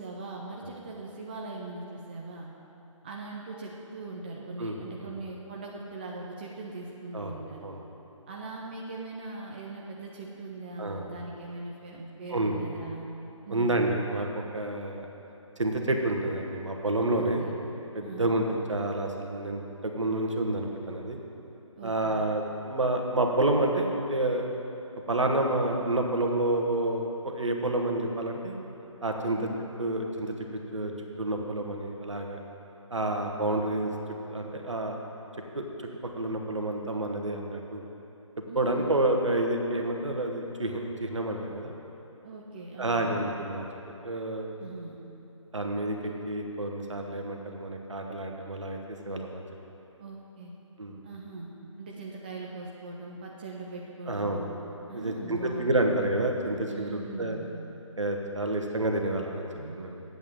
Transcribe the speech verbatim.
చూసావా? మర్రి చెట్టు దగ్గర శివాలయం ఉంది చూసావా? అని అంటూ చెప్తూ ఉంటారు. కొన్ని హ్మ్. అంటే కొన్ని కొండ గుర్తులాగా ఒక చెట్టుని తీసుకుంటూ అవును. ఉంటారు. అవును. అలా మీకేమైనా ఏదైనా పెద్ద చెట్టు ఉందా? ఆ! దానికేమైనా ఫే ఉంది. పేరుండేదా? హ్మ్. ఉందండి. మాకొక చింత చెట్టు ఉంటదండి మా పొలంలోనే. ఓకే. ఆ! పెద్దగుంటుంది చాలా అసలు. నేను పుట్టక ముందు నుంచి ఉందనుకుంటానది. ఓకే. ఆహ్, మా మా పొలం అంటే ఆహ్, పలానా మాకున్న పొలంలో ఏ పొలం అని జెప్పాలంటే, ఆ చింత హ్మ్. చెట్టు చింత చెట్టు చు చుట్టూ ఉన్న పొలమని అలాగా. ఆ బౌండరీస్ చుట్టూ అంటే ఆ చెట్టు చుట్టుపక్కలున్న పొలమంతా మనదే అన్నట్టు చెప్పుకోవడానికి హుహు. ఒక ఇది ఏమంటారు అది చిహ్ చిహ్నం అంటాం గదా! ఓకే. ఆహా! అలాగుంటుంది ఆ చెట్టు. ఆహ్, ఆహా! దాని మీదకెక్కి కొన్నిసార్లు ఏమంటారు మనకి ఆటలాడడం అలాగే చేసేవాళ్ళం ఆ చెట్టుకి. ఓకే. హ్మ్. ఆహా! అంటే చింతకాయలు కోసుకోవటం, పచ్చళ్ళు పెట్టుకోవటము. అవును. ఇది ఆహా! చింత బావుంది. చిగురంటారు గదా! చింత చిగురు హ్మ్. కూడా హ్మ్. ఆహ్, చాలా ఇష్టంగా తినేవాళ్ళం ఆ చెట్టుకి మేము.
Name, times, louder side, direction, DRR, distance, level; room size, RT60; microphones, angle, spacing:
voice 1, 0.0-2.5 3.0-7.7 8.3-13.1 13.4-13.9 17.2-17.5 18.0-18.4 21.8-22.2 29.2-29.6 38.5-38.9 42.2-43.2 44.6-45.0 46.0-46.2 50.0-50.5 51.0-51.5 51.8-54.4 54.9-55.9 56.7-57.6 59.5-60.0, right 2 dB, 20° right, -2 dB, 0.5 m, -40 dB
voice 2, 4.6-5.1 7.1-7.8 10.8-11.1 12.3-12.6 13.5-14.3 14.5-15.1 15.6-17.5 17.9-21.2 21.8-24.5 25.1-28.5 29.0-29.4 29.8-30.3 30.7-30.9 31.2-32.4 32.9-33.9 34.3-35.0 35.5-35.9 36.2-37.8 38.5-41.8 42.8-43.6 44.0-44.5 45.5-48.8 49.1-49.4 50.8-51.0 54.1-54.5 54.9-57.4 58.0-59.4 59.7-60.0, right 1 dB, 65° right, 2 dB, 1.3 m, -29 dB
8.1 x 7.4 x 7.4 m, 2.9 s
figure-of-eight pair, 150°, 17 cm